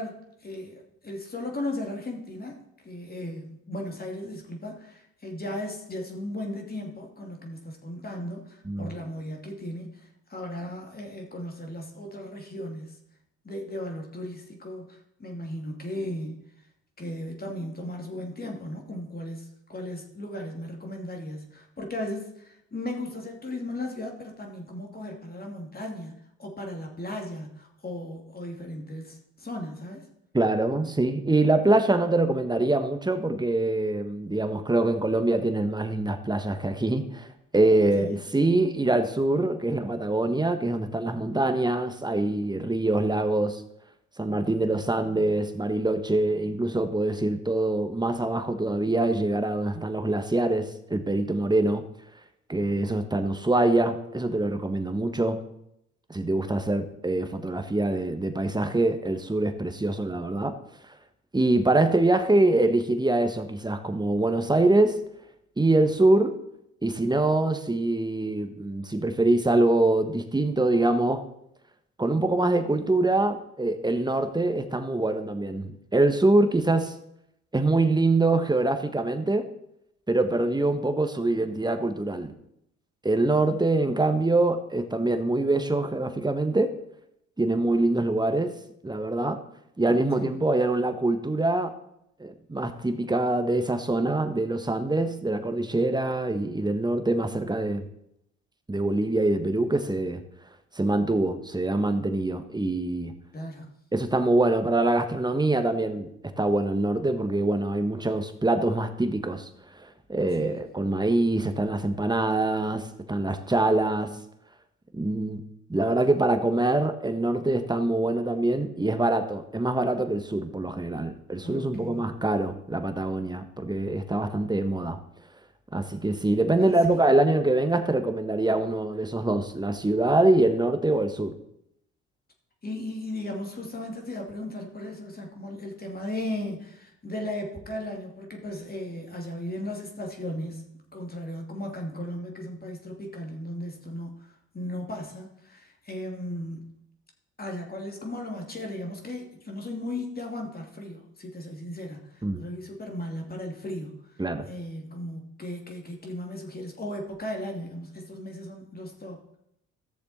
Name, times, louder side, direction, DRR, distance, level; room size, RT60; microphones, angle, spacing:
voice 1, 0.0-13.0 13.4-16.4 17.0-30.1 37.9-38.2 90.2-90.3 103.3-103.7 110.4-110.6 121.4-122.1 126.6-127.1 132.6-146.7 147.4-154.2 154.5-159.2, left 1 dB, 30° left, 1 dB, 2.7 m, -36 dB
voice 2, 30.3-37.3 37.5-43.6 44.2-51.8 52.5-55.4 56.1-60.5 61.3-65.0 65.6-66.4 66.8-71.2 72.0-76.9 77.5-79.5 80.1-82.3 83.0-86.7 87.4-88.6 88.8-89.4 89.8-91.7 92.2-97.9 98.7-100.2 100.7-103.1 103.9-109.5 109.8-114.2 114.9-115.4 115.7-125.0 125.7-131.3 152.2-152.4 154.2-154.5, right 2 dB, 15° right, 8 dB, 1.4 m, -24 dB
14.5 x 6.8 x 4.3 m, 0.78 s
hypercardioid pair, 55°, 32 cm